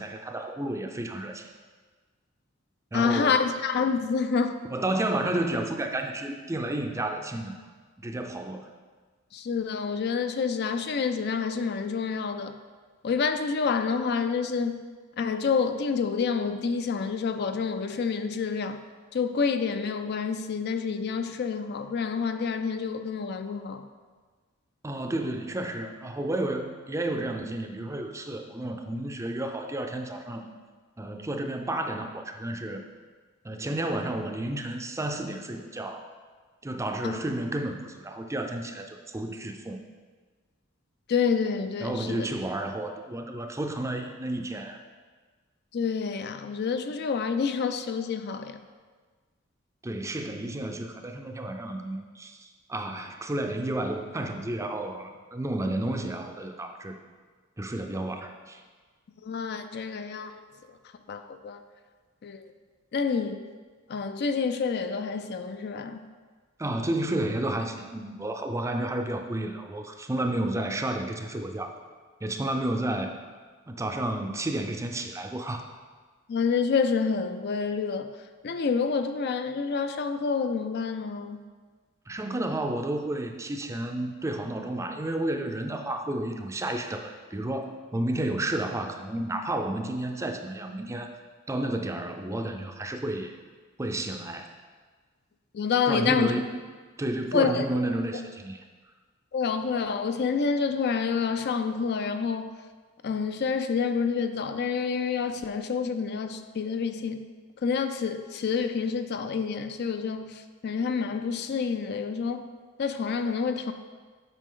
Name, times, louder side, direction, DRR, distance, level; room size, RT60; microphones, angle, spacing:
voice 1, 0.0-1.5 2.9-3.4 4.7-7.5 8.0-8.7 24.8-30.5 31.0-32.8 33.4-36.1 36.6-39.8 41.8-44.8 49.8-57.0 57.6-58.6 66.6-71.7 72.2-73.2 73.7-75.7 82.1-91.1 91.5-93.3 93.8-94.5 95.9-96.5 97.0-98.6, right 1 dB, 15° right, 5 dB, 0.4 m, -31 dB
voice 2, 2.9-4.6 9.3-12.5 13.0-14.8 15.2-18.8 19.1-23.9 37.0-37.2 41.1-42.3 45.7-48.6 59.2-60.4 61.1-61.6 62.2-62.4 62.9-63.4 63.9-66.1 76.3-78.1 78.4-81.4 95.5-96.4 97.3-97.7 98.1-98.2 99.3-102.5 103.0-107.2 107.6-112.4 112.8-113.7, left 5 dB, 55° left, 9 dB, 0.4 m, -28 dB
8.1 x 4.8 x 3.8 m, 1.4 s
head